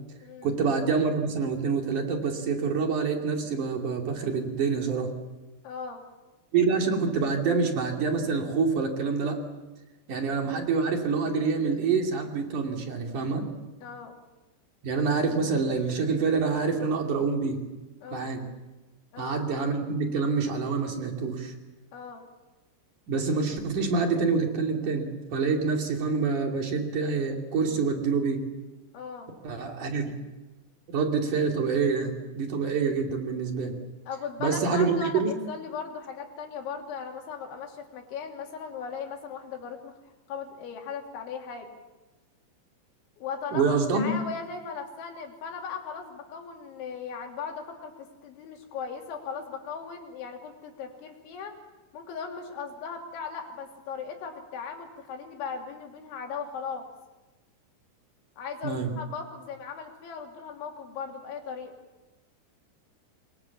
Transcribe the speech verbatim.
كنت بعديها مرة مثلا واثنين وثلاثة، بس في الرابعة لقيت نفسي ب- ب- بخرب الدنيا صراحة. اه. ليه بقى؟ عشان انا كنت بعديها، مش بعديها مثلا الخوف ولا الكلام ده، لا. يعني لما حد يبقى عارف اللي هو قادر يعمل ايه ساعات بيطنش، يعني فاهمة؟ اه. يعني انا عارف مثلا اللي شاكل فيا ده، انا عارف ان انا اقدر اقوم بيه اه. عادي. اه. هعدي عامل ان الكلام مش على هوا ما سمعتوش. اه. بس ما شفتنيش معدي تاني وتتكلم تاني، فلقيت نفسي فاهم ب- بشد كرسي وبديله بيه. اه. عادي. ردة فعل طبيعية، يعني دي طبيعية جدا بالنسبة لي. اخد بس بالك حاجة برضو انا بتضايقني. بيحصل لي برضو حاجات تانية برضو، يعني مثلا ببقى ماشية في مكان مثلا والاقي مثلا واحدة جارتنا خبطت ايه حدفت عليا حاجة، واتناقش معاها وقصدها. وهي شايفة نفسها ان، فانا بقى خلاص بكون يعني بقعد افكر في الست دي مش كويسة وخلاص بكون يعني كنت التفكير فيها ممكن اقول مش قصدها بتاع لا، بس طريقتها في التعامل تخليني بقى بيني وبينها عداوة خلاص. عايزة ارد لها ايوه. الموقف زي ما عملت فيها ارد لها الموقف برضو بأي طريقة.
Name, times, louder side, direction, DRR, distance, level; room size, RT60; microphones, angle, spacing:
voice 1, 0.4-5.1 6.5-9.4 10.1-13.5 14.8-17.6 18.1-18.4 19.2-21.5 23.1-28.4 29.4-30.1 30.9-33.8 34.4-35.3 43.5-44.1 58.6-58.9, right 4 dB, 50° right, 2 dB, 3.8 m, -26 dB
voice 2, 5.6-6.0 10.2-10.3 13.8-14.2 18.0-18.3 19.1-19.4 21.9-22.3 28.9-29.3 34.1-39.9 40.3-41.7 43.2-43.7 44.0-51.6 51.9-56.9 58.4-61.7, left 6 dB, 90° left, 2 dB, 5.2 m, -38 dB
27.5 x 23.0 x 7.3 m, 1.1 s
omnidirectional pair, 5.2 m